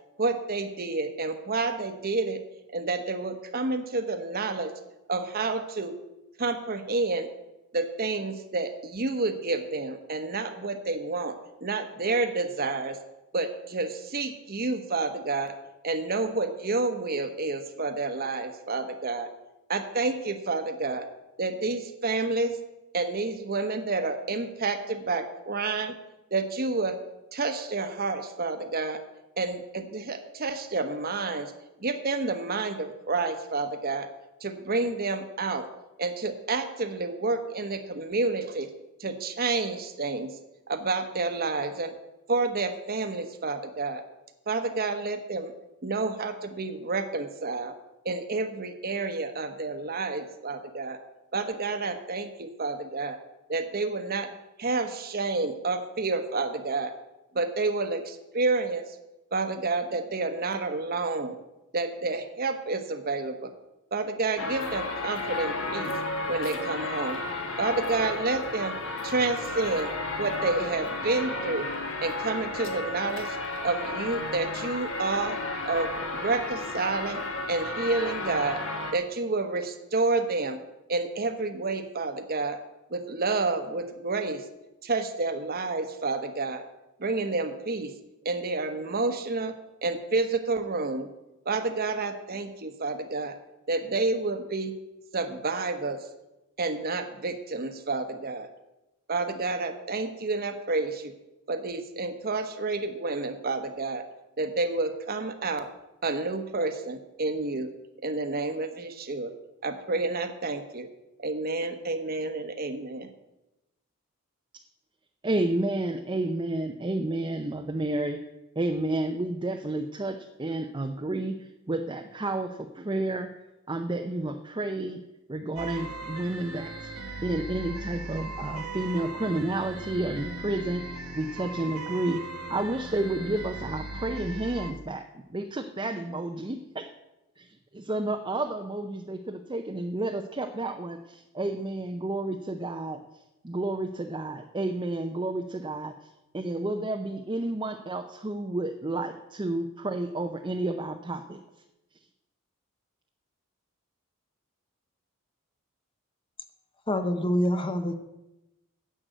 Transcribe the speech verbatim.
what they did and why they did it, and that they would come into the knowledge of how to comprehend the things that you would give them and not what they want, not their desires, but to seek you, Father God, and know what your will is for their lives, Father God. I thank you, Father God, that these families and these women that are impacted by crime, that you will touch their hearts, Father God, and uh, t- touch their minds. Give them the mind of Christ, Father God, to bring them out and to actively work in the community to change things about their lives and for their families, Father God. Father God, let them know how to be reconciled in every area of their lives, Father God. Father God, I thank you, Father God, that they will not have shame or fear, Father God, but they will experience, Father God, that they are not alone, that their help is available. Father God, give them comfort and peace when they come home. Father God, let them transcend what they have been through and come into the knowledge of you, that you are a reconciling and healing God, that you will restore them in every way, Father God, with love, with grace. Touch their lives, Father God, bringing them peace in their emotional and physical room. Father God, I thank you, Father God, that they will be survivors and not victims, Father God. Father God, I thank you and I praise you for these incarcerated women, Father God, that they will come out a new person in you. In the name of Yeshua, I pray and I thank you. Amen, amen, and amen. Amen, amen, amen, Mother Mary. Amen. We definitely touch and agree with that powerful prayer um, that you have prayed regarding women that's in any type of uh, female criminality or in prison. We touch and agree. I wish they would give us our praying hands back. They took that emoji. Some of the other emojis they could have taken and let us kept that one. Amen. Glory to God. Glory to God. Amen. Glory to God. And will there be anyone else who would like to pray over any of our topics? Hallelujah. Hallelujah.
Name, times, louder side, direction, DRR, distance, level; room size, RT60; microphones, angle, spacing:
voice 1, 0.2-2.4 2.7-4.7 5.1-5.9 6.4-7.3 7.7-13.0 13.3-15.6 15.8-19.3 19.7-21.1 21.4-22.6 22.9-26.0 26.3-27.0 27.3-29.0 29.4-31.5 31.8-34.1 34.4-35.7 36.0-38.7 39.0-40.3 40.7-42.0 42.3-44.0 44.5-45.5 45.8-47.8 48.0-51.0 51.3-53.2 53.5-54.3 54.6-56.9 57.3-58.9 59.3-61.4 61.7-63.5 63.9-65.9 66.3-67.2 67.6-68.8 69.0-69.9 70.2-71.7 72.0-73.4 73.6-75.4 75.7-77.2 77.5-78.6 78.9-80.6 80.9-82.6 82.9-84.4 84.8-86.6 87.0-87.9 88.2-89.5 89.8-91.1 91.4-93.4 93.7-94.7 95.1-96.0 96.6-98.5 99.1-101.1 101.5-104.1 104.4-105.7 106.0-107.7 108.0-109.3 109.6-110.9 111.2-113.1, right 3 dB, 45° right, 8 dB, 1.1 m, -29 dB
sound 1, 64.4-78.9, left 2 dB, 60° left, 1.6 m, -33 dB
voice 2, 115.2-118.2 118.6-123.3 123.7-126.9 127.2-132.2 132.5-136.9 137.4-151.4, right 2 dB, 20° right, 5 dB, 0.6 m, -31 dB
sound 2, 125.6-134.7, right 2 dB, 80° right, 1.5 m, -38 dB
voice 3, 156.9-157.9, equal, 25° left, 9 dB, 0.7 m, -26 dB
10.0 x 7.8 x 7.9 m, 0.96 s
head